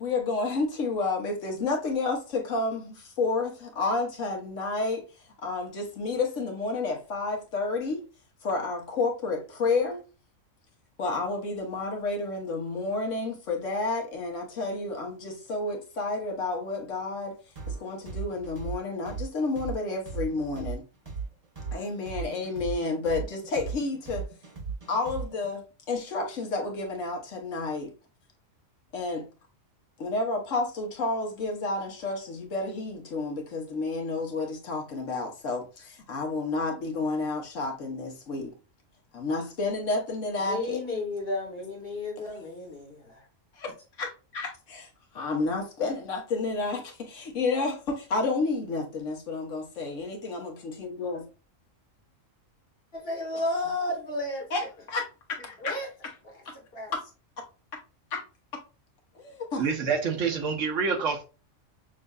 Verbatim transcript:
We are going to, um, if there's nothing else to come forth on tonight, um, just meet us in the morning at five thirty for our corporate prayer. Well, I will be the moderator in the morning for that. And I tell you, I'm just so excited about what God is going to do in the morning, not just in the morning, but every morning. Amen, amen. But just take heed to all of the instructions that were given out tonight. And whenever Apostle Charles gives out instructions, you better heed to him because the man knows what he's talking about. So I will not be going out shopping this week. I'm not spending nothing that I me can. Neither, me neither, me neither. I'm not spending nothing that I can. You know, I don't need nothing. That's what I'm going to say. Anything I'm going to continue doing. May the Lord bless. Listen, that temptation gonna get real. Come.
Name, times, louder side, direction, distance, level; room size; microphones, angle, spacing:
voice 1, 0.0-5.0 5.4-8.1 8.4-10.0 11.0-17.3 17.7-20.8 21.7-24.3 24.9-27.9 28.9-29.3 30.0-38.5 39.1-40.8 43.6-43.7 44.0-44.9 45.1-51.3 54.5-55.8 56.9-57.0 58.1-58.2 59.1-59.6, left 3 dB, 70° left, 1.4 m, -30 dB
sound 1, 17.6-25.5, right 5 dB, 30° right, 1.1 m, -36 dB
voice 2, 40.4-43.2 52.9-54.7 55.6-55.9 56.2-56.3 56.7-56.9, left 2 dB, 45° left, 1.4 m, -32 dB
voice 3, 59.6-61.2, right 5 dB, 70° right, 1.2 m, -27 dB
6.2 x 2.6 x 2.3 m
omnidirectional pair, 1.4 m